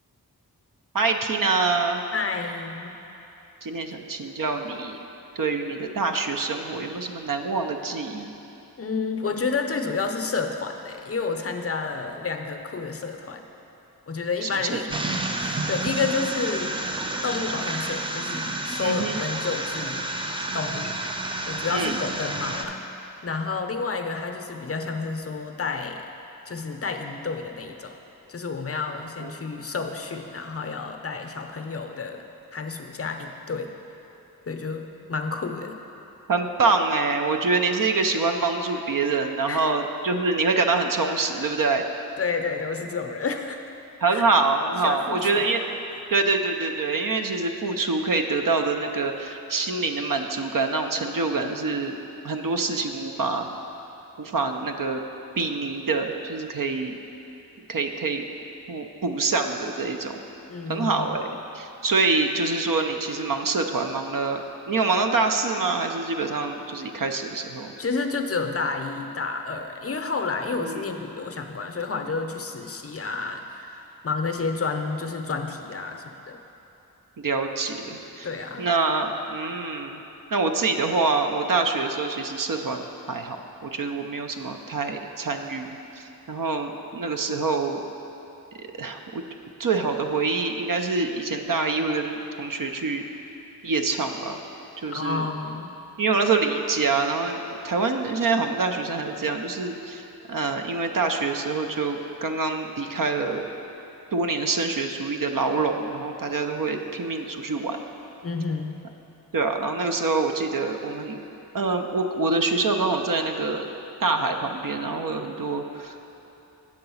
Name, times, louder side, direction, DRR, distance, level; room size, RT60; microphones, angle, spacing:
voice 1, 0.9-2.0 3.6-5.0 5.4-8.3 14.4-14.8 18.8-19.2 21.7-22.0 29.2-29.3 36.3-41.8 44.0-45.6 46.1-52.0 52.2-53.5 54.2-55.0 55.4-57.0 57.7-58.2 58.7-60.2 60.7-64.4 64.7-67.7 70.5-70.9 77.2-78.3 78.6-80.0 80.3-82.8 83.1-83.4 83.6-87.8 88.6-89.2 89.6-93.0 93.6-94.4 94.8-95.3 96.0-103.5 104.1-107.8 109.3-111.2 111.5-113.7 114.0-115.9, right 3 dB, 60° right, 5 dB, 0.6 m, -25 dB
voice 2, 2.1-3.0 8.8-13.4 14.1-20.0 20.5-21.0 21.5-23.0 23.2-26.0 26.5-27.9 28.3-32.2 32.5-33.7 34.5-35.8 39.5-39.7 42.2-43.6 44.1-44.2 44.8-45.5 45.9-46.0 60.5-61.1 67.8-76.4 78.2-78.7 94.9-95.7 108.2-108.8, left 4 dB, 40° left, 5 dB, 0.6 m, -30 dB
sound 1, 14.9-22.6, right 2 dB, 15° right, 0.5 m, -30 dB
8.5 x 3.9 x 7.0 m, 3.0 s
wide cardioid pair, 65°, 38 cm